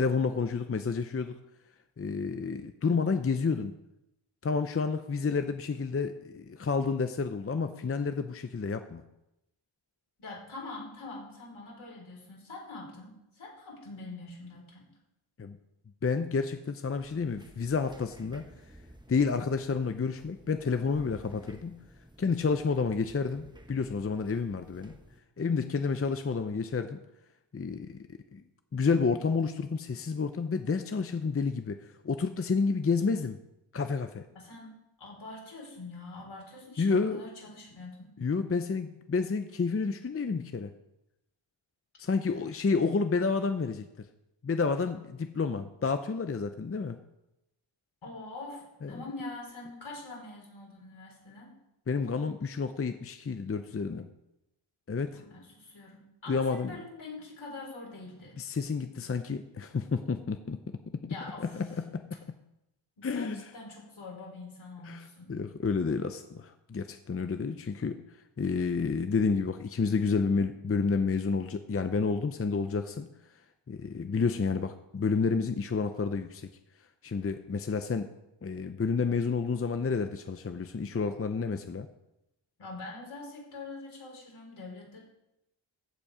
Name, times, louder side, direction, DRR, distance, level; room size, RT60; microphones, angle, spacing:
voice 1, 0.0-1.4 2.0-3.7 4.4-9.0 15.4-15.6 16.0-18.5 19.1-21.8 22.2-25.0 25.4-27.0 27.5-28.0 28.3-28.4 28.7-33.4 33.7-34.2 36.8-37.2 38.2-40.7 42.0-43.8 44.4-47.0 48.8-49.0 51.9-54.1 54.9-55.2 56.3-56.8 58.4-60.6 60.9-61.0 61.4-62.2 63.0-63.4 64.8-68.0 68.4-73.1 73.7-76.5 77.0-78.1 78.4-81.9, left 4 dB, 30° left, 8 dB, 0.6 m, -30 dB
voice 2, 10.2-14.9 34.3-34.7 35.0-38.1 48.0-51.5 55.1-58.4 61.0-61.8 63.0-65.3 82.6-85.0, left 2 dB, 70° left, -3 dB, 4.6 m, -44 dB
sound 1, 17.0-25.2, equal, 10° right, 0.9 m, -54 dB
14.5 x 8.0 x 5.0 m, 0.87 s
wide cardioid pair, 125°, 50 cm